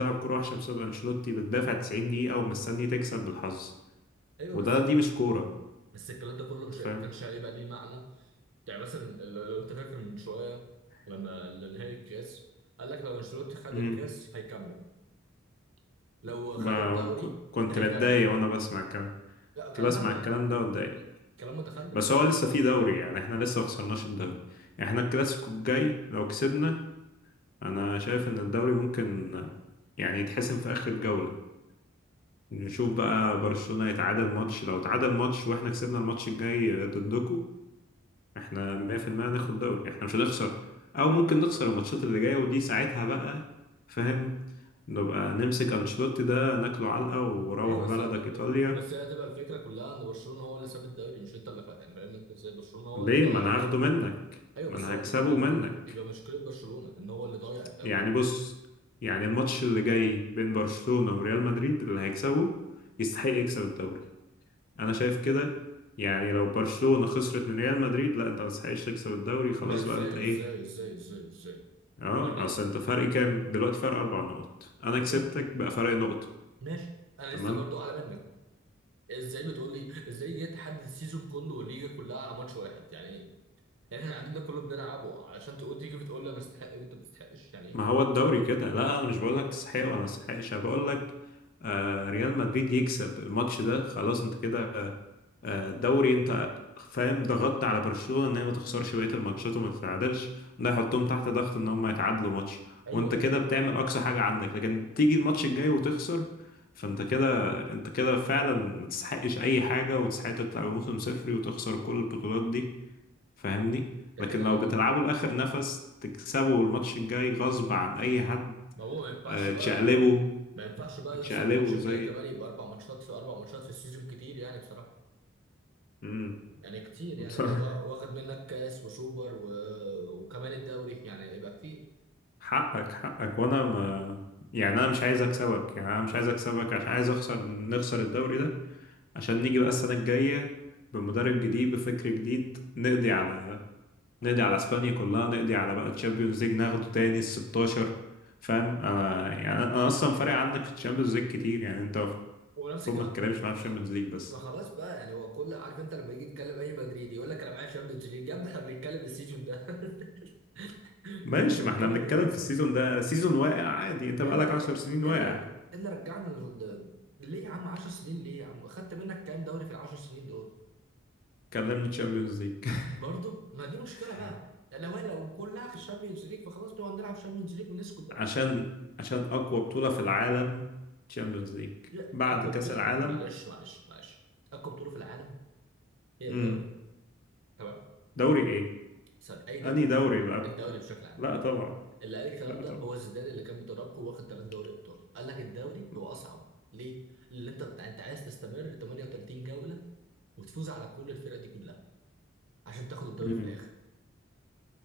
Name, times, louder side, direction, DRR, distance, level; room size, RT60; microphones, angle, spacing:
voice 1, 0.0-3.7 4.5-5.5 6.8-7.0 13.7-14.0 16.6-17.1 17.6-19.1 19.8-20.9 21.9-24.4 24.8-26.8 27.6-29.5 30.0-31.4 32.5-37.4 38.4-40.5 40.9-43.4 43.9-44.4 44.9-48.8 52.9-54.1 54.7-55.7 57.8-58.5 59.0-62.6 63.0-64.0 64.8-65.5 66.0-70.4 72.0-76.2 77.3-77.6 87.7-91.0 91.6-94.9 95.4-100.3 100.6-102.6 102.9-106.3 106.8-112.7 113.4-113.9 114.2-118.5 119.3-120.2 121.3-122.1 126.0-126.4 127.4-127.6 132.4-134.2 134.5-138.5 139.1-140.5 140.9-142.5 142.8-143.6 144.2-147.9 148.4-152.2 152.9-154.3 161.2-165.4 171.5-173.0 178.2-178.7 179.0-180.7 181.1-181.7 182.1-183.2 186.3-186.6 188.2-188.7 189.6-190.4 191.2-191.7 192.5-192.8 203.2-203.5, left 3 dB, 45° left, 6 dB, 0.4 m, -28 dB
voice 2, 4.4-5.0 5.9-8.0 8.7-10.7 11.1-12.4 12.8-14.8 16.2-17.4 17.7-18.3 19.6-20.3 21.4-22.0 47.6-48.4 48.7-53.8 54.6-58.0 69.6-71.6 72.2-72.6 75.0-75.3 76.6-78.2 79.1-83.3 83.9-87.8 102.9-103.3 114.2-114.8 118.8-120.0 120.6-124.9 126.6-131.9 152.6-153.2 153.6-153.8 154.3-162.2 164.2-164.8 165.0-166.9 167.2-170.5 172.9-174.4 174.7-178.2 181.9-184.2 184.5-185.4 186.2-186.7 187.6-187.9 189.2-189.9 190.4-191.3 192.0-196.4 196.7-197.0 197.3-199.8 200.4-201.8 202.7-203.7, right 3 dB, 75° right, 4 dB, 0.6 m, -40 dB
4.3 x 3.2 x 3.5 m, 0.96 s
head